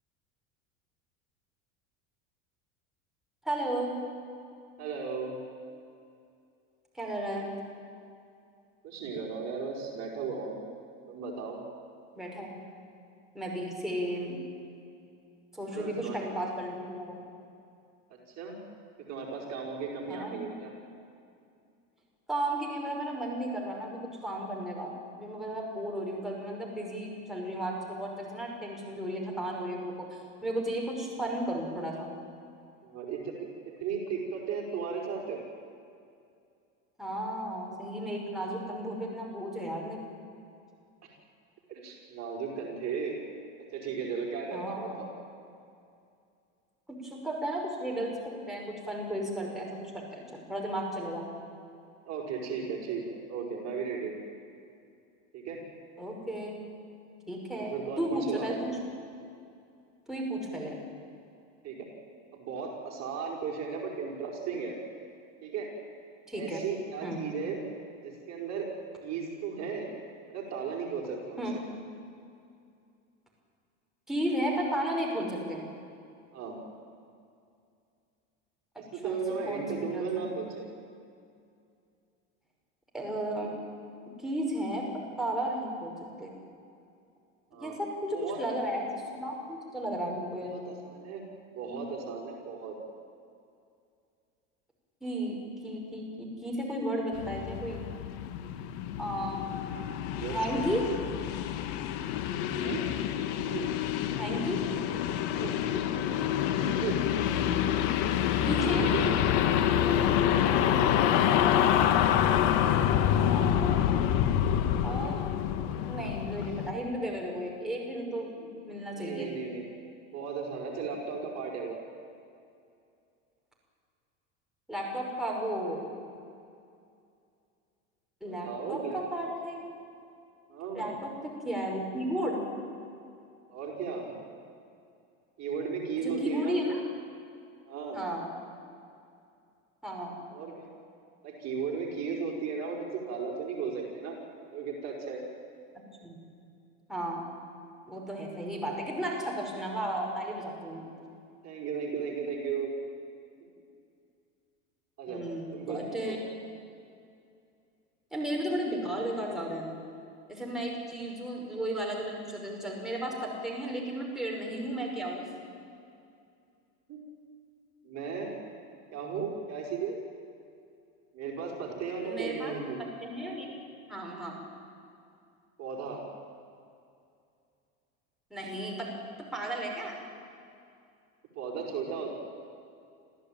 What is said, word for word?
Hello. Hello. क्या कर रहा है? कुछ नहीं कर रहा हूँ यार, बस बैठा हुआ हूँ। तुम बताओ। बैठा है। मैं भी सेम सोच रही क्यों, थी कुछ टाइम तुम्हारे पास कर लूं तुम्हारा। अच्छा, कि तुम्हारे पास कामों की कमी आ हाँ, गई है क्या? काम की नहीं है, मेरा मेरा मन नहीं कर रहा ना अभी कुछ काम करने का। अभी मैं मैं बोर हो रही हूँ, कल मैं मतलब बिजी चल रही हूँ आजकल, बहुत जैसे ना टेंशन भी हो रही है, थकान हो रही है मेरे को, तो मेरे को चाहिए कुछ फन करूँ थोड़ा सा। हाँ, इत, इत, इतनी दिक्कतें हैं तुम्हारे साथ है? हाँ सही में, एक नाजुक कंधों पे इतना बोझ है यार मेरे। नाजुक कंधे। अच्छा ठीक है, चलो क्या करना है हाँ, बताओ। कुछ करते हैं ना, कुछ रिडल्स करते हैं, कुछ फन क्विज करते हैं, ऐसा कुछ करते हैं, चल थोड़ा दिमाग चलेगा। ओके ठीक है ठीक है, ओके मैं भी रेडी हूँ। ठीक है। ओके ठीक है। तो फिर तू बात पूछ, चल पहले शुरुआत। पूछ। तू ही पूछ पहले। ठीक है। अब बहुत आसान क्वेश्चन है बट इंटरेस्टिंग है। ठीक है। ठीक है। ऐसी क्या हम्म। चीज है जिसके अंदर कीज तो है, मतलब ताला नहीं खोल सकते हम हम्म। उसे? कीज है पर ताला नहीं खोल सकते। हाँ। इसमें अच्छा, तुम्हें ऐसी मैं कौन हिंट सी दूंगा रिडल्स ना है? कुछ। कीज है पर ताला नहीं खोल सकते। ये हाँ। सब मुझे कुछ बहुत लग रहा है, ऐसे सुना कुछ तो लग रहा है मेरे को ये। बहुत आसान है, बहुत आसान है बहुत। की की की की की से कोई वर्ड बनता है क्या कोई? आ, यस। हैंगी। हैं? हैंगी। की चेन। आ, नहीं, मुझे नहीं पता, हिंट दे मेरे को, एक एक हिंट तो मिलना नहीं नहीं चाहिए। नहीं नहीं, बहुत आसान है। अच्छा, लैपटॉप का पार्ट है वो। लैपटॉप का वो? बताओ लैपटॉप का लैप पार्ट है? हाँ। लैपटॉप का क्या है वो, कीबोर्ड? और क्या, कीबोर्ड में कीज अच्छा, होती है कीबोर्ड ना। ही है ना। हाँ। हाँ। हाँ। और क्या, लाइक कीबोर्ड में कीज होती है ना, बट उनसे ताला तो नहीं खोल सकते ना। देखो कितना अच्छा है। अच्छा। हाँ, वो तो है, सही बात है, कितना अच्छा क्वेश्चन है, वाह वाह, ताली बजाती हूँ मैं। Thank you thank you thank you thank you. अच्छा, हम्म, तुम कुछ गॉट पूछो। इट। यार मेरे भी तो बड़े बेकार बेकार जा रहे हैं। जैसे मैं एक चीज हूँ, वही वाला जो मैंने पूछा था, चल मेरे पास पत्ते हैं लेकिन मैं पेड़ नहीं हूँ, मैं क्या हूँ? मैं क्या हूँ, क्या चीज है? मेरे पास पत्ते हैं और मैं मेरे पेड़ पास नहीं हूँ। पत्ते हैं लेकिन, हाँ हाँ। पौधा। नहीं, पत, तो पागल है क्या? तो पौधा छोटा होता है।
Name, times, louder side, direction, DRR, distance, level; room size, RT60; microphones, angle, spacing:
voice 1, 3.4-3.9 6.9-7.5 12.2-12.6 13.3-14.4 15.5-17.2 20.1-20.5 22.3-24.9 25.2-32.1 37.0-40.0 44.5-45.0 46.9-51.2 56.0-56.6 57.3-57.7 58.0-58.8 60.1-60.7 66.3-66.6 67.0-67.2 71.4-71.5 74.1-75.6 78.9-79.2 79.5-80.3 82.9-83.5 84.2-84.8 85.2-85.9 86.2-86.3 87.6-88.9 89.1-90.5 91.6-91.9 95.0-97.8 99.0-99.4 100.3-100.9 104.2-104.6 105.7-105.8 108.4-108.9 113.2-113.8 114.8-115.2 115.9-119.3 124.7-125.8 128.2-129.6 130.7-132.4 136.0-136.8 137.9-138.3 139.8-140.2 146.0-146.2 146.9-147.3 147.9-150.9 155.1-156.2 158.1-159.7 160.3-165.3 172.0-172.5 173.0-173.5 173.9-174.4 178.3-179.0 179.3-180.0, right 1 dB, ahead, -2 dB, 5.7 m, -34 dB
voice 2, 4.8-5.4 8.8-10.6 11.1-11.6 15.7-16.4 18.4-18.6 19.0-20.7 32.8-33.5 33.8-35.4 41.7-43.2 43.7-45.1 52.1-54.2 55.3-55.6 57.7-58.5 61.6-61.9 62.3-64.8 65.4-65.7 66.3-67.6 68.0-68.7 69.0-69.9 70.3-71.4 76.3-76.6 78.8-80.7 87.5-87.8 88.1-88.5 90.3-91.2 91.5-92.7 100.2-100.9 102.6-102.9 103.4-103.7 104.3-104.5 105.4-105.6 106.1-106.3 106.7-107.0 108.5-109.2 110.2-111.1 118.9-119.7 120.1-121.8 128.3-129.0 130.5-131.0 133.5-134.1 135.4-136.6 137.7-138.0 140.3-140.7 141.2-144.2 144.5-145.2 151.4-152.7 155.0-155.2 155.5-156.2 166.9-167.1 167.8-168.4 168.9-170.0 171.1-172.8 175.6-176.1 181.4-182.2, right 5 dB, 45° right, -2 dB, 5.3 m, -36 dB
sound 1, 97.1-116.7, left 10 dB, 70° left, 1.6 m, -27 dB
26.5 x 15.0 x 9.1 m, 2.4 s
supercardioid pair, 110°, 37 cm